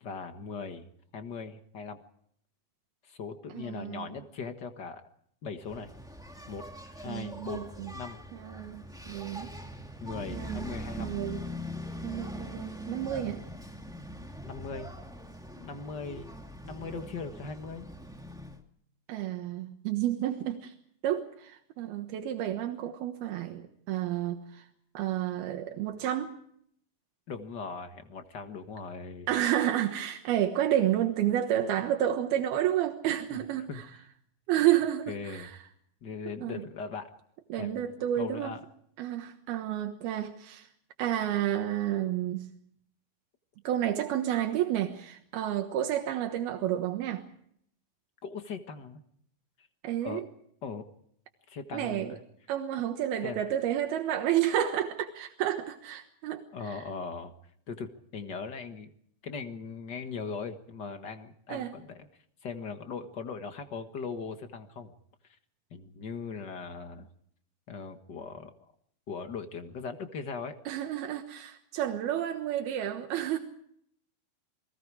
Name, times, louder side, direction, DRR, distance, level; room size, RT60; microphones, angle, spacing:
voice 1, 0.0-2.0 3.0-5.0 5.4-5.9 6.5-8.2 10.0-11.2 14.4-14.9 15.6-16.3 16.6-17.9 27.3-29.3 33.3-33.4 33.7-33.8 35.1-35.5 36.0-37.1 37.5-38.6 48.2-49.0 49.6-49.7 50.0-50.2 50.6-50.9 51.5-52.2 53.2-53.5 56.5-57.3 57.7-58.9 59.2-62.1 62.4-64.9 65.7-67.1 67.7-68.5 69.1-70.5, left 5 dB, 50° left, 7 dB, 1.2 m, -39 dB
voice 2, 3.5-4.1 7.1-7.9 8.3-9.5 10.3-10.7 11.0-11.4 12.0-13.4 19.1-20.7 21.0-24.6 24.9-26.4 29.3-33.9 34.5-35.6 36.4-36.6 37.5-38.6 39.0-40.7 41.0-42.5 43.6-47.3 49.8-50.3 51.7-52.2 52.5-56.8 61.5-61.7 70.7-73.4, right 11 dB, 85° right, 5 dB, 3.2 m, -30 dB
Engine, 5.6-18.6, equal, ahead, 0.9 m, -42 dB
30.0 x 21.0 x 4.9 m, 0.69 s
omnidirectional pair, 4.3 m